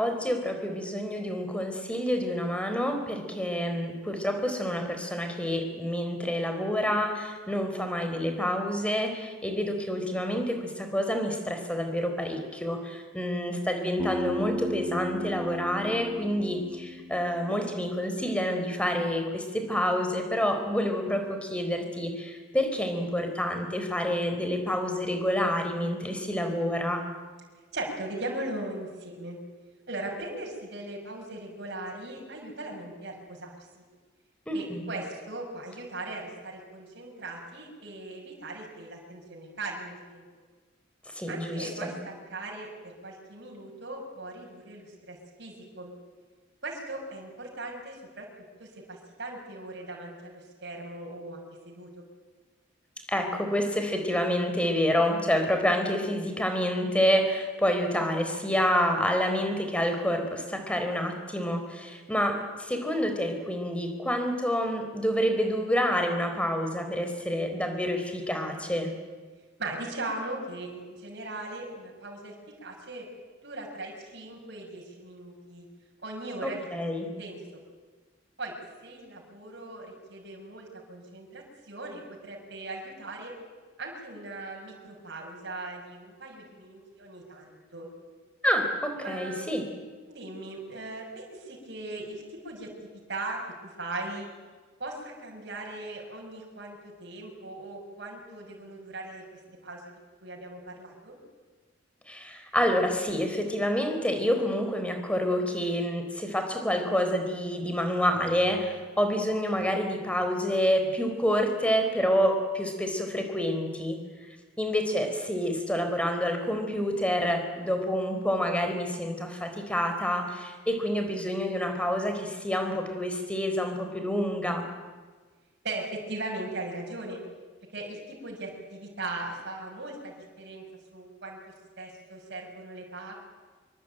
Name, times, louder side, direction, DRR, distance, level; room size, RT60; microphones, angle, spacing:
voice 1, 0.0-27.0 34.5-34.8 41.1-41.9 53.1-68.9 76.4-77.1 88.4-89.6 102.1-114.0 114.6-124.6, equal, 5° left, 5 dB, 4.3 m, -28 dB
Bass guitar, 14.0-18.3, left 1 dB, 20° right, 1.8 m, -35 dB
voice 2, 27.7-29.4 29.9-33.8 34.5-40.2 41.3-45.9 46.6-48.3 48.6-52.0 69.6-73.1 73.4-75.6 76.0-76.9 77.2-77.6 78.4-78.5 78.8-83.3 83.8-87.9 89.0-89.5 90.1-94.3 94.8-99.8 100.2-101.2 125.6-127.2 127.7-130.6 130.9-133.1, right 2 dB, 60° right, -1 dB, 6.5 m, -39 dB
25.5 x 23.5 x 9.2 m, 1.4 s
head